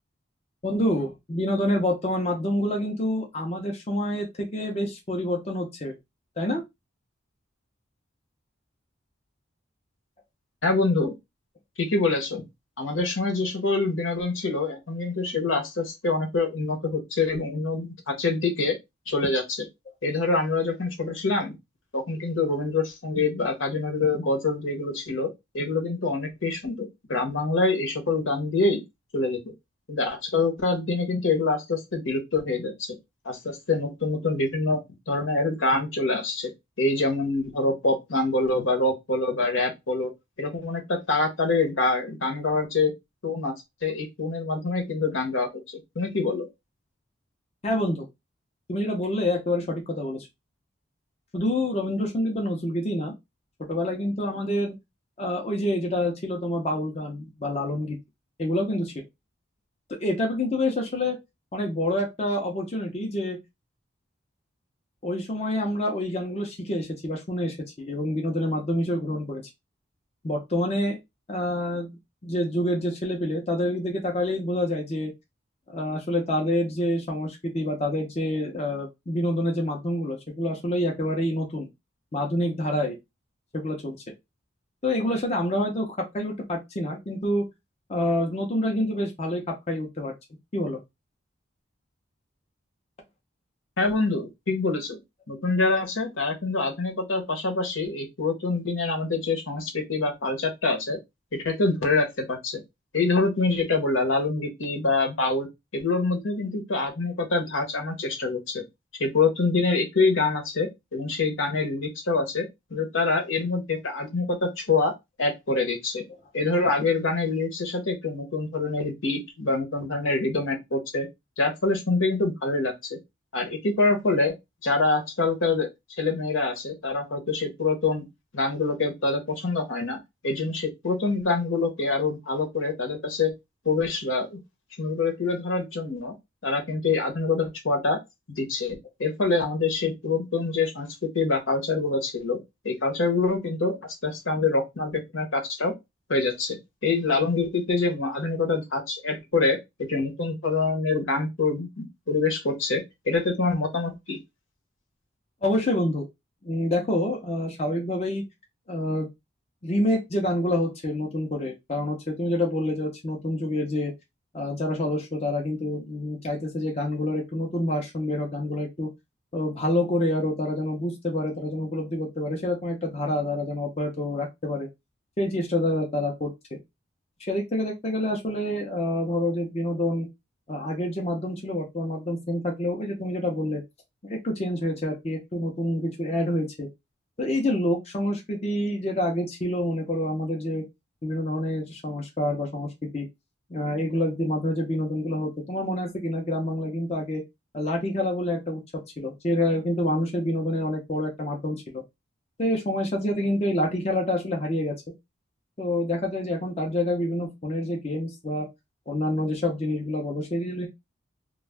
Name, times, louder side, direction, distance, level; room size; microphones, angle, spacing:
voice 1, 0.6-6.0 6.4-6.6 47.6-48.1 48.7-50.3 51.3-53.1 53.7-54.7 55.2-58.0 58.4-58.9 60.0-61.2 61.5-63.4 65.0-69.4 70.2-71.0 71.3-71.9 72.2-75.1 75.7-81.7 82.1-83.0 83.5-84.0 84.8-87.4 87.9-90.1 90.5-90.8 155.4-156.0 156.4-158.2 158.7-159.1 159.6-163.9 164.3-168.9 169.3-174.7 175.2-176.6 177.2-180.1 180.5-183.6 184.0-186.7 187.2-190.6 191.0-193.1 193.5-197.2 197.5-198.6 199.0-201.8 202.4-204.7 205.6-208.5 208.9-210.7, left 1 dB, 30° left, 0.6 m, -27 dB
voice 2, 10.6-11.1 11.8-12.4 12.8-18.8 19.1-19.7 20.0-21.5 21.9-25.3 25.5-28.8 29.1-29.5 29.9-33.0 33.2-34.8 35.1-36.5 36.8-40.1 40.4-42.9 43.2-43.5 43.8-46.5 93.8-95.0 95.3-101.0 101.3-102.6 102.9-105.5 105.7-108.6 109.0-114.9 115.2-116.0 116.3-121.1 121.4-123.0 123.3-124.3 124.6-125.7 126.0-128.0 128.3-133.3 133.6-134.4 134.8-136.1 136.4-138.0 138.3-142.4 142.6-145.7 146.1-149.6 149.9-154.2, left 3 dB, 85° left, 1.0 m, -25 dB
2.5 x 2.3 x 3.2 m
head